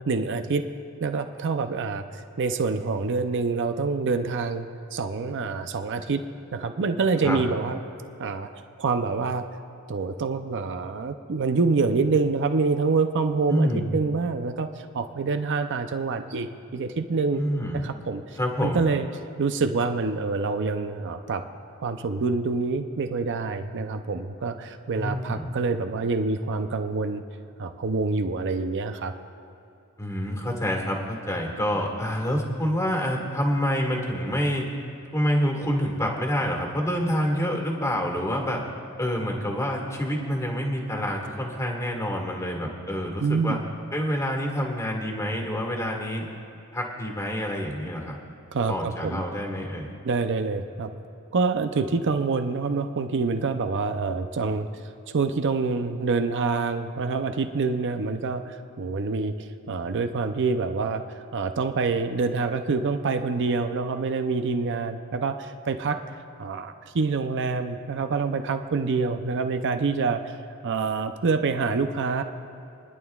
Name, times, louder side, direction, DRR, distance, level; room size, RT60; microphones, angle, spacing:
voice 1, 0.1-0.6 1.0-2.0 2.4-6.2 6.5-7.8 8.2-9.4 9.9-17.4 17.8-19.1 19.4-21.4 21.8-27.2 27.6-29.1 43.2-43.6 48.5-49.2 50.0-50.9 51.3-54.7 55.1-61.0 61.3-66.0 66.4-70.3 70.6-72.2, right 4 dB, 55° right, 8 dB, 0.5 m, -26 dB
voice 2, 13.5-13.9 17.3-17.9 18.4-18.8 25.0-25.5 30.0-34.7 35.1-38.6 39.0-43.6 43.9-46.3 46.7-48.2 48.7-49.9, equal, 15° left, 0 dB, 1.7 m, -27 dB
24.0 x 11.0 x 2.4 m, 2.7 s
head